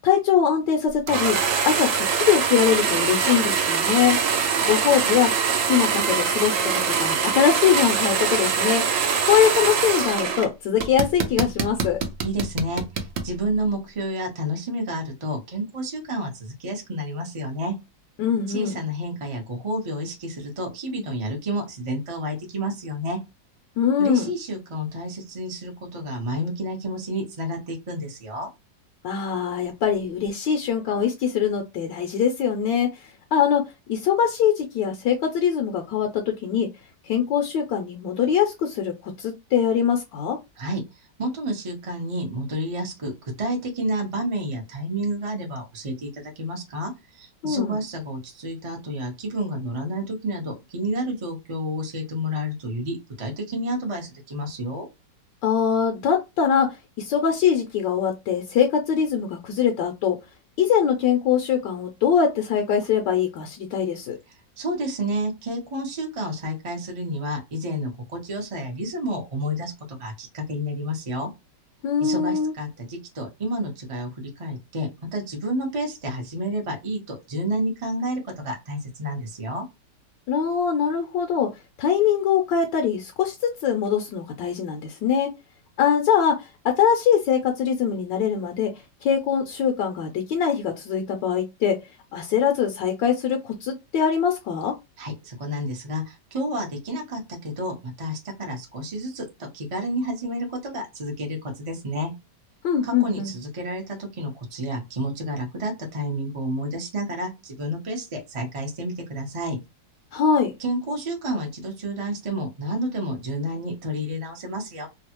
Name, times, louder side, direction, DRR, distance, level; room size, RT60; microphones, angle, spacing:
voice 1, 0.0-1.4 1.6-4.2 4.6-6.7 7.0-8.8 9.2-12.0 18.2-18.8 23.8-24.3 29.0-33.6 33.9-36.7 37.1-40.4 47.4-47.8 55.4-60.2 60.6-64.2 71.8-72.5 80.3-81.5 81.8-83.4 83.6-85.3 85.8-88.7 89.0-91.8 92.1-94.7 102.6-103.3 110.1-110.5, left 8 dB, 75° left, 4 dB, 1.2 m, -22 dB
sound 1, 1.1-10.5 10.8-13.3, right 6 dB, 65° right, 0.8 m, -23 dB
voice 2, 12.2-17.7 18.5-23.2 24.0-28.5 40.6-54.9 64.6-71.3 72.0-79.6 95.0-102.1 102.8-109.6 110.6-114.9, equal, 35° right, 1 dB, 0.5 m, -30 dB
3.1 x 2.3 x 2.9 m, 0.23 s
omnidirectional pair, 2.0 m